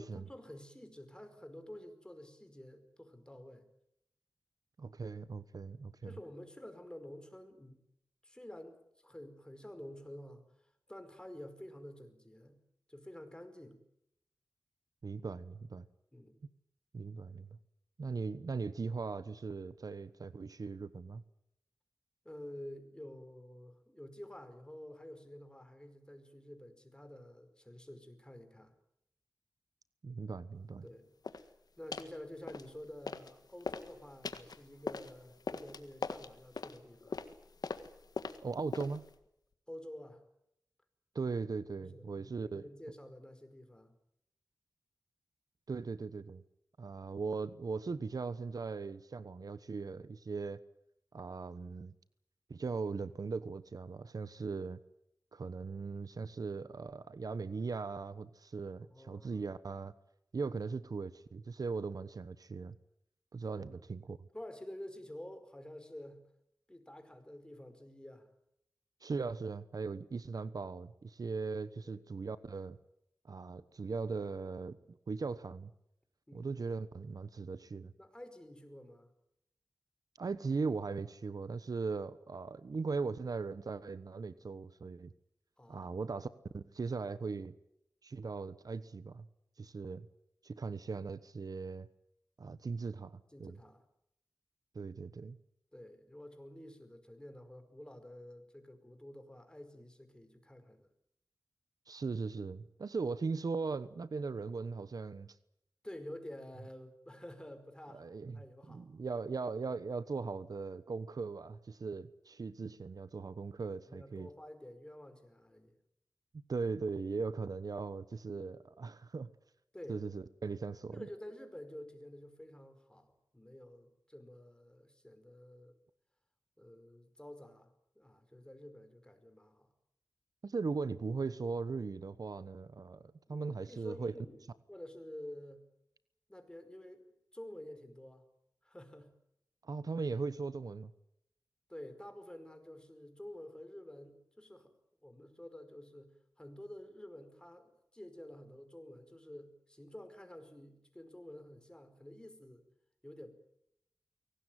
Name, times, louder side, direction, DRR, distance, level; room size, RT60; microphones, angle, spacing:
voice 1, 0.0-3.6 6.0-7.8 8.2-10.4 10.9-12.6 12.9-13.8 16.1-16.4 22.2-28.7 30.8-31.1 31.3-31.4 31.8-37.2 39.7-40.2 41.8-43.9 58.9-59.5 63.6-63.8 64.3-66.2 66.7-68.3 71.8-72.0 76.3-76.5 78.0-79.1 85.6-86.0 93.3-93.8 95.7-100.9 105.8-108.9 113.9-115.7 119.7-120.0 120.9-125.7 126.6-129.7 133.3-134.4 134.7-135.6 136.3-138.2 138.6-139.1 141.7-144.7 145.0-152.6 153.0-153.3, left 1 dB, 15° left, 8 dB, 5.0 m, -50 dB
voice 2, 4.8-6.2 15.0-15.9 16.9-17.5 18.0-21.2 30.0-30.9 38.4-39.0 41.1-42.6 45.7-46.4 46.8-50.6 51.1-51.9 52.5-54.8 55.3-59.9 60.3-62.7 63.3-64.2 69.0-72.8 73.3-75.7 76.3-77.9 80.2-85.1 85.7-86.3 86.5-87.5 88.0-89.3 89.6-90.1 90.4-91.9 92.4-93.6 94.7-95.4 101.9-105.3 107.9-108.4 108.7-114.3 116.5-119.3 119.9-121.1 130.4-133.0 133.3-134.1 139.6-140.9, right 4 dB, 65° right, 15 dB, 1.1 m, -39 dB
sound 1, 31.2-31.5 31.9-32.2 32.5-33.3 33.6-39.1, left 4 dB, 80° left, 1.7 m, -41 dB
23.5 x 18.5 x 9.4 m, 0.78 s
wide cardioid pair, 60°, 7 cm